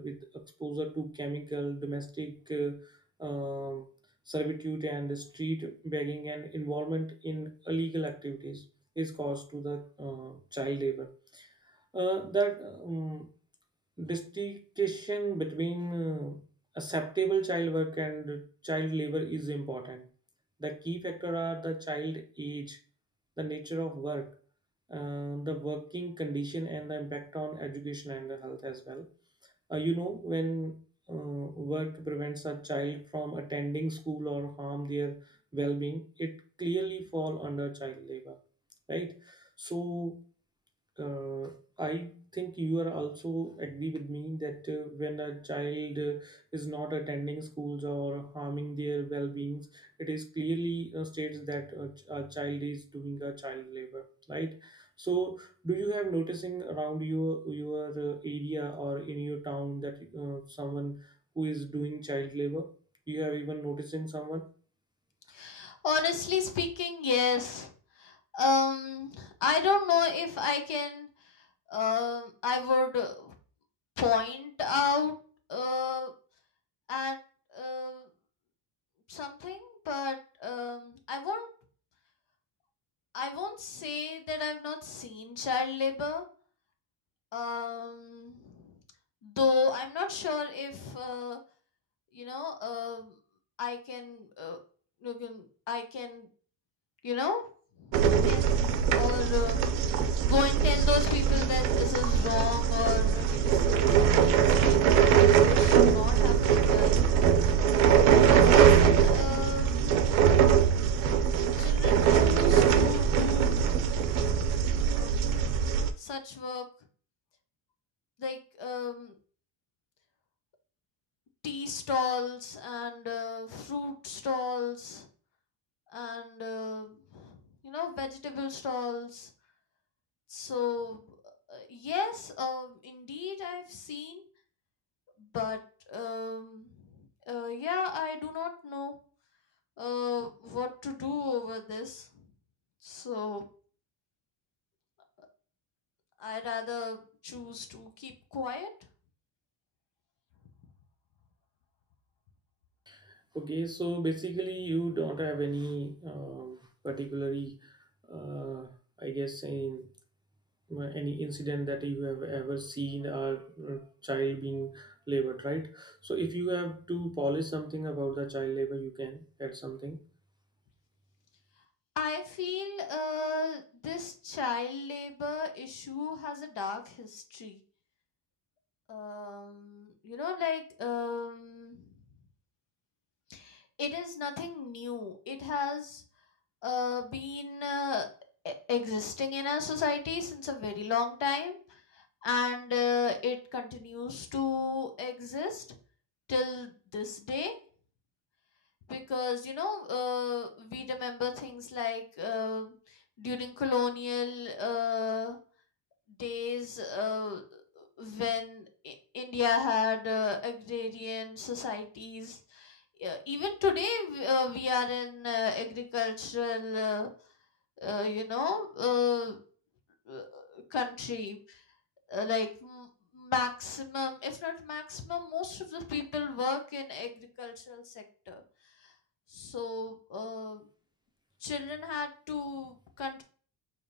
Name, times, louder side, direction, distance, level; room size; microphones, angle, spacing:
voice 1, 0.0-3.9 4.3-8.6 9.0-11.5 11.9-13.3 14.0-16.4 16.7-20.1 20.6-22.8 23.4-24.3 24.9-29.1 29.7-30.8 31.1-38.4 38.9-40.2 41.0-62.7 63.1-64.5 152.9-157.8 158.1-158.7 159.0-159.9 160.7-170.0, right 2 dB, 10° right, 0.5 m, -35 dB
voice 2, 65.3-67.7 68.0-71.1 71.7-73.3 74.0-75.1 75.5-76.1 76.9-77.2 77.5-78.1 79.1-81.5 83.1-86.2 87.3-88.7 89.2-91.4 92.1-93.1 93.6-94.6 95.0-96.3 97.0-97.5 97.8-98.0 98.3-98.6 99.0-104.0 104.4-107.0 107.8-109.8 111.6-113.5 114.9-115.2 116.0-116.6 118.2-119.1 121.4-125.1 125.9-127.4 127.6-129.3 130.3-131.0 131.5-134.2 135.2-135.6 135.9-136.7 137.3-138.9 139.8-142.1 142.8-143.4 146.2-148.7 172.0-177.6 178.9-181.9 183.3-186.0 186.6-188.1 188.4-191.8 192.2-195.6 196.3-197.5 198.9-205.4 206.2-217.1 217.8-219.4 220.1-221.6 222.1-222.9 223.1-228.4 229.3-230.6 231.4-233.2, left 5 dB, 60° left, 1.0 m, -33 dB
sound 1, 97.9-115.9, right 7 dB, 85° right, 0.6 m, -23 dB
4.9 x 3.0 x 2.7 m
supercardioid pair, 55°, 49 cm